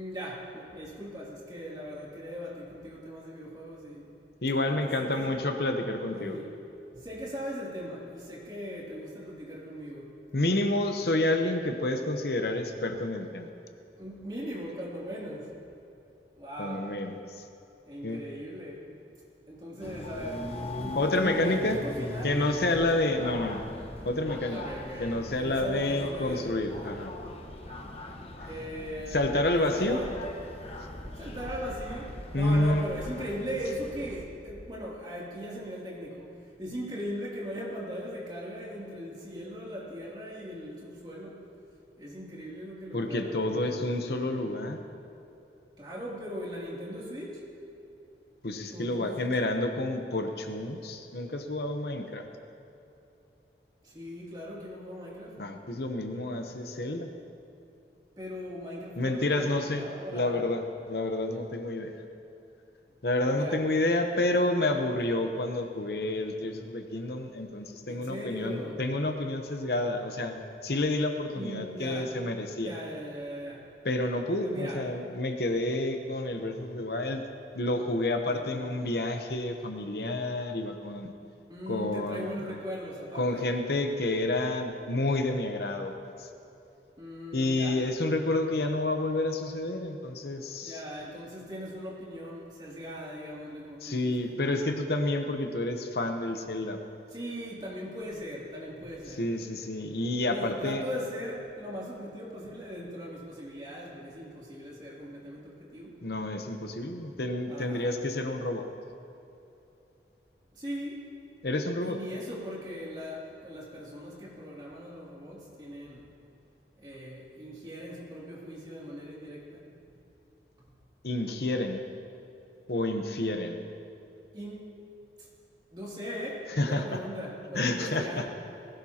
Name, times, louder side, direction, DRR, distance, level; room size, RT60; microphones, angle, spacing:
voice 1, 0.0-4.1 4.7-5.3 6.1-6.5 6.9-10.1 14.0-15.5 16.3-16.9 17.9-18.8 19.5-22.4 24.5-26.5 28.5-30.1 31.2-41.4 42.0-44.5 45.8-47.4 48.7-49.5 53.8-55.4 58.2-60.4 63.3-63.6 67.9-68.8 71.3-72.1 72.6-73.6 74.4-74.8 78.3-78.6 81.5-83.4 87.0-87.8 90.6-94.3 97.1-99.2 100.3-106.0 107.5-107.9 110.5-111.0 111.8-116.1 116.8-119.7 124.3-124.7 125.2-125.3 125.7-128.3, equal, 25° right, -5 dB, 2.8 m, -39 dB
voice 2, 4.4-6.4 10.3-13.5 16.6-17.1 18.0-18.2 21.0-21.8 22.2-23.6 24.0-24.6 25.0-27.1 29.1-30.0 32.3-32.9 42.9-44.8 48.4-52.3 55.4-57.1 59.0-59.8 60.1-62.0 63.0-72.7 73.8-77.2 77.5-81.1 81.7-82.4 83.1-86.3 87.3-90.8 93.8-96.8 99.2-100.8 106.0-108.6 111.4-112.0 121.0-121.8 122.7-123.6 126.6-127.0 127.5-128.3, left 2 dB, 65° left, 5 dB, 0.9 m, -29 dB
sound 1, 19.8-34.2, left 1 dB, 35° left, 1.1 m, -40 dB
19.5 x 16.5 x 2.9 m, 2.9 s
head